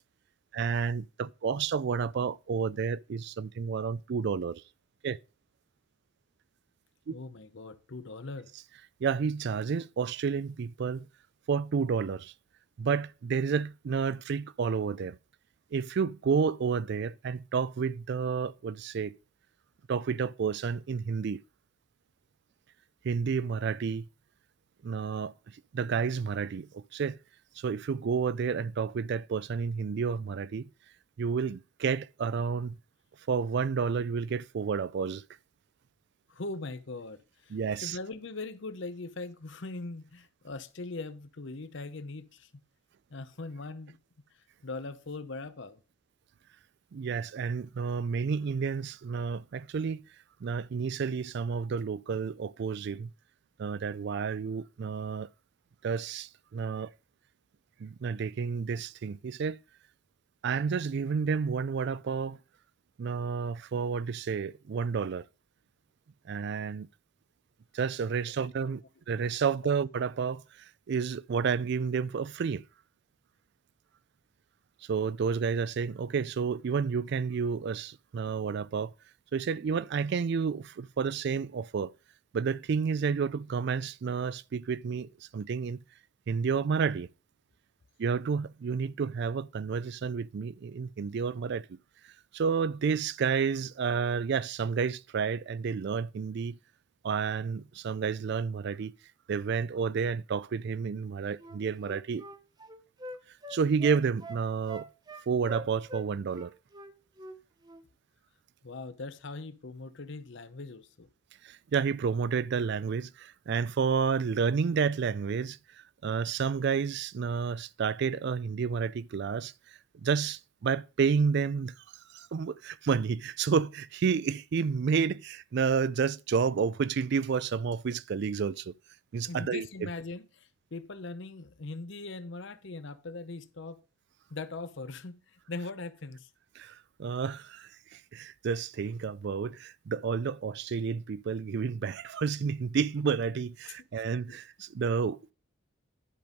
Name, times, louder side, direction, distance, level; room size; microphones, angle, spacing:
voice 1, 0.5-4.6 5.0-5.2 7.1-7.2 9.0-11.1 11.5-12.3 12.8-15.2 15.7-19.1 19.9-21.4 23.0-24.1 24.8-25.3 25.7-27.2 27.6-30.7 31.2-32.8 33.3-35.2 37.5-38.0 46.9-50.0 50.4-53.1 53.6-55.3 55.8-56.9 57.8-59.6 60.4-62.4 63.0-65.2 66.3-66.9 67.7-68.8 69.1-72.6 74.8-78.9 79.3-81.9 82.3-85.8 86.3-87.1 88.0-91.8 92.3-96.6 97.0-98.9 99.3-102.2 103.5-104.9 105.3-106.5 111.4-121.7 122.1-128.7 129.1-129.9 136.6-145.3, right 6 dB, 55° right, 0.3 m, -30 dB
voice 2, 7.1-8.5 36.3-37.5 37.8-42.5 43.1-44.0 44.6-45.8 68.4-68.7 69.6-69.7 108.6-111.1 129.3-133.8 134.3-136.3 143.7-144.0 144.3-144.4, left 3 dB, 60° left, 0.8 m, -41 dB
Wind instrument woodwind instrument, 101.4-106.1 106.3-107.4 107.6-107.8, right 1 dB, 20° right, 0.8 m, -44 dB
10.5 x 5.2 x 5.3 m
head